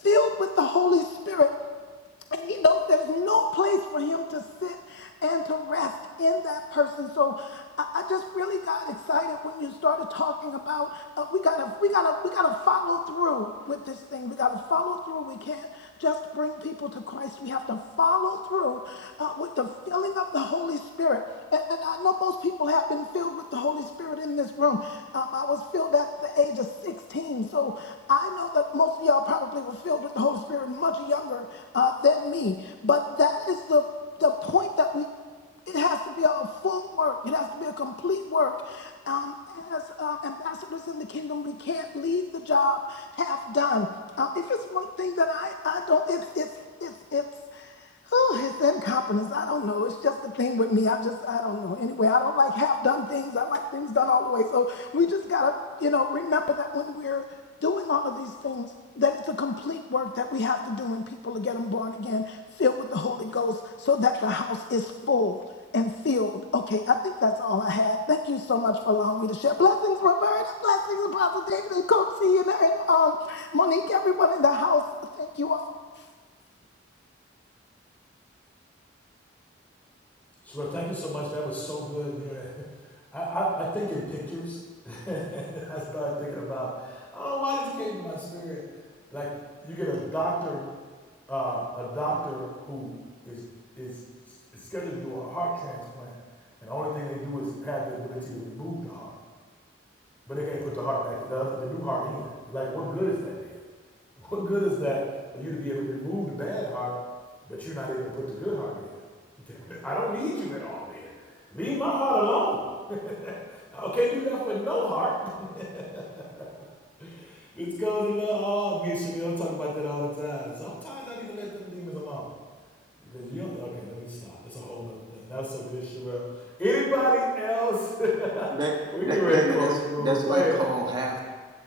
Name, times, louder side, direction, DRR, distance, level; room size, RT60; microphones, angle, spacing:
voice 1, 0.0-1.5 2.3-5.9 6.2-21.2 21.5-33.9 34.2-35.1 35.7-43.9 44.2-46.5 46.8-47.7 48.1-55.6 55.8-57.3 57.6-65.4 65.7-74.9 75.2-75.7, left 4 dB, 60° left, 7 dB, 0.5 m, -26 dB
voice 2, 80.5-82.7 83.1-84.6 84.8-88.6 89.1-90.7 91.3-92.9 93.3-93.4 93.8-94.0 94.7-96.1 96.6-99.1 100.3-103.6 104.2-105.1 105.3-107.0 107.5-108.9 109.5-111.1 111.5-116.5 117.0-122.3 123.0-128.6 128.9-130.7, equal, 10° left, -4 dB, 3.1 m, -30 dB
voice 3, 129.0-131.2, right 2 dB, 25° right, -1 dB, 1.6 m, -28 dB
16.0 x 13.5 x 3.8 m, 1.5 s
head